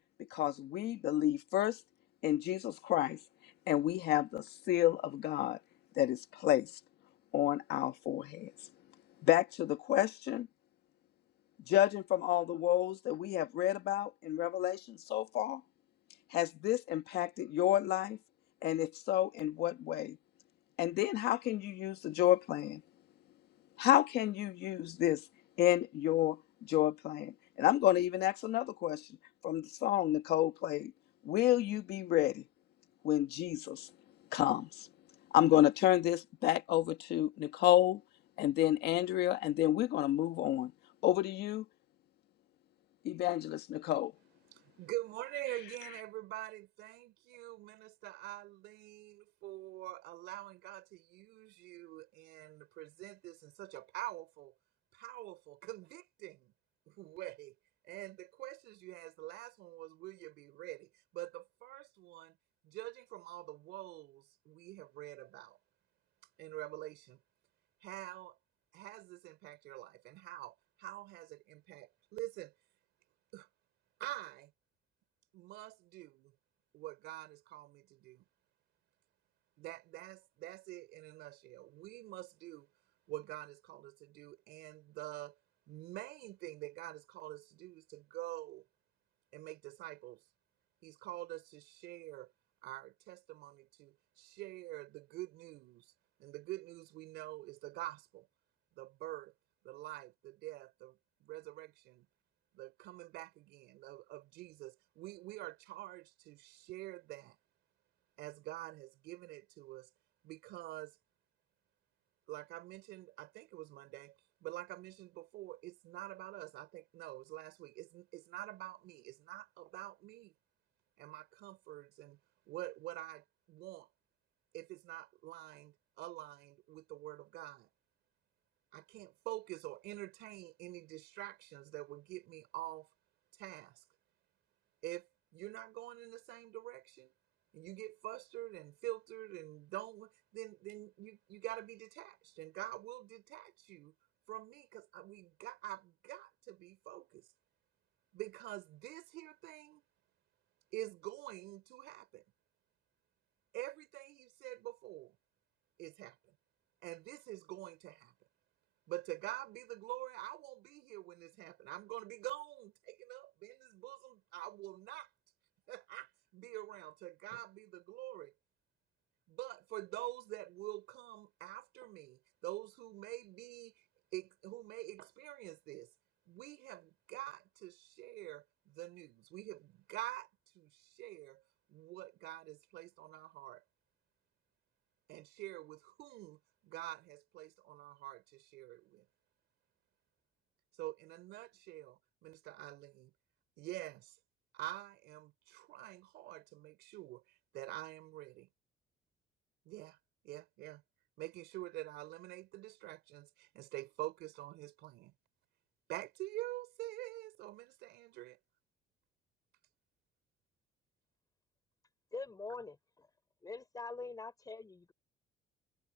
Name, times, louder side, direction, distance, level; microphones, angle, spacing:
voice 1, 0.3-1.8 2.2-3.2 3.7-5.6 6.0-6.7 7.3-8.5 9.2-10.5 11.7-15.6 16.3-18.2 18.6-20.2 20.8-22.8 23.8-25.2 25.6-26.4 26.7-27.3 27.6-29.1 29.4-30.9 31.3-32.4 33.0-33.9 34.3-34.9 35.3-38.0 38.4-40.7 41.0-41.6 43.1-44.1, left 13 dB, 75° left, 1.7 m, -30 dB
voice 2, 44.5-54.5 54.9-56.5 56.9-57.5 57.8-62.4 62.6-65.6 66.4-67.2 67.8-68.4 68.7-72.5 73.3-73.5 74.0-74.5 75.3-76.3 76.7-78.2 79.6-82.7 83.1-85.4 85.7-88.7 89.3-90.2 90.8-92.3 92.6-95.9 96.2-98.3 98.7-99.3 99.6-102.1 102.5-107.4 108.2-109.9 110.2-111.0 112.3-120.3 121.0-122.2 122.5-123.9 124.5-127.7 128.7-132.9 133.3-133.8 134.8-137.1 137.5-143.9 144.3-147.3 148.1-149.8 150.7-152.2 153.5-155.2 155.8-156.4 156.8-158.1 158.9-165.1 165.7-168.3 169.3-173.9 174.1-175.9 176.3-180.3 180.5-181.4 181.7-183.6 185.1-189.1 190.7-193.1 193.6-194.2 194.5-198.5 199.6-200.0 200.2-200.8 201.2-205.1 205.9-208.4, right 17 dB, 85° right, 5.0 m, -46 dB
voice 3, 212.1-213.1 213.4-214.9, left 3 dB, 20° left, 4.9 m, -44 dB
cardioid pair, 110°, 17 cm